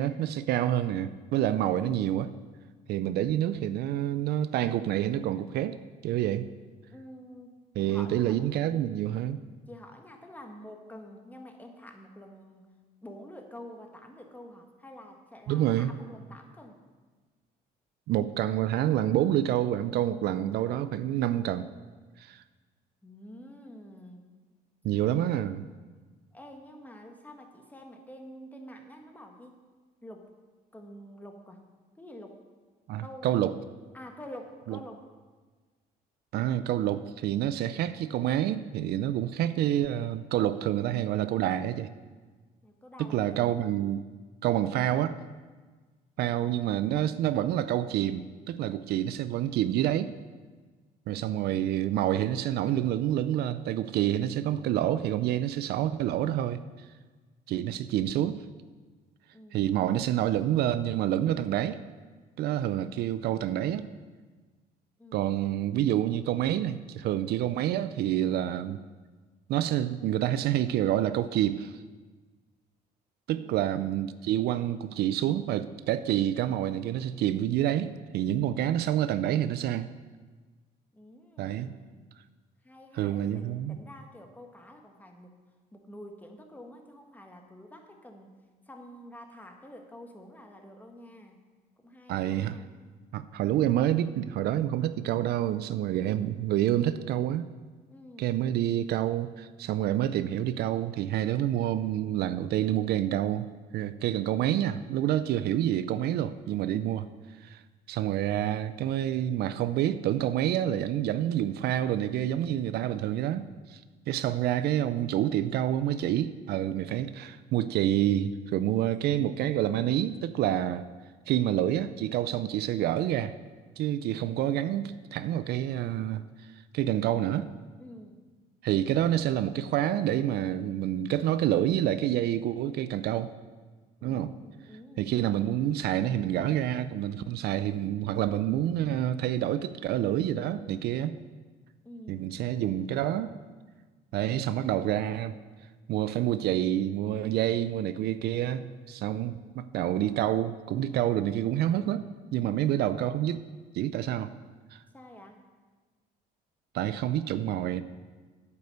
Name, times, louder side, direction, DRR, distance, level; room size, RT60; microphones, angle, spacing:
voice 1, 0.0-2.3 2.9-5.8 6.0-6.5 7.8-9.4 15.5-15.9 18.1-21.7 22.2-22.4 24.8-25.6 32.9-33.6 34.7-34.8 36.3-41.9 43.0-44.0 44.4-45.2 46.2-50.1 51.1-56.6 57.5-58.4 59.5-61.8 62.4-63.9 65.1-68.8 69.5-71.8 73.3-79.9 81.4-81.7 82.9-83.8 92.1-92.6 93.1-97.4 98.2-103.5 103.7-107.0 107.4-107.6 107.9-113.8 114.1-120.9 121.3-123.3 123.8-126.2 126.7-127.5 128.6-133.3 134.0-134.3 135.0-141.2 142.1-143.3 144.1-145.4 145.9-152.0 152.3-153.4 153.7-154.3 154.7-154.8 156.7-157.8, right 12 dB, 70° right, 13 dB, 0.5 m, -28 dB
voice 2, 6.9-7.6 7.8-8.6 9.7-12.7 13.0-16.8 23.0-24.3 24.8-24.9 26.3-29.6 30.0-30.3 30.7-31.6 32.0-32.4 33.0-33.4 33.9-35.0 42.6-43.5 46.2-46.6 51.1-51.6 59.3-59.7 65.0-65.4 73.3-73.7 80.9-82.1 82.6-85.3 85.7-88.3 88.7-91.4 91.8-92.7 97.9-98.3 106.6-106.9 127.8-128.2 134.0-135.2 141.8-142.4 154.9-155.4, equal, 10° left, 3 dB, 1.5 m, -48 dB
9.3 x 8.3 x 6.6 m, 1.4 s
cardioid pair, 110°, 17 cm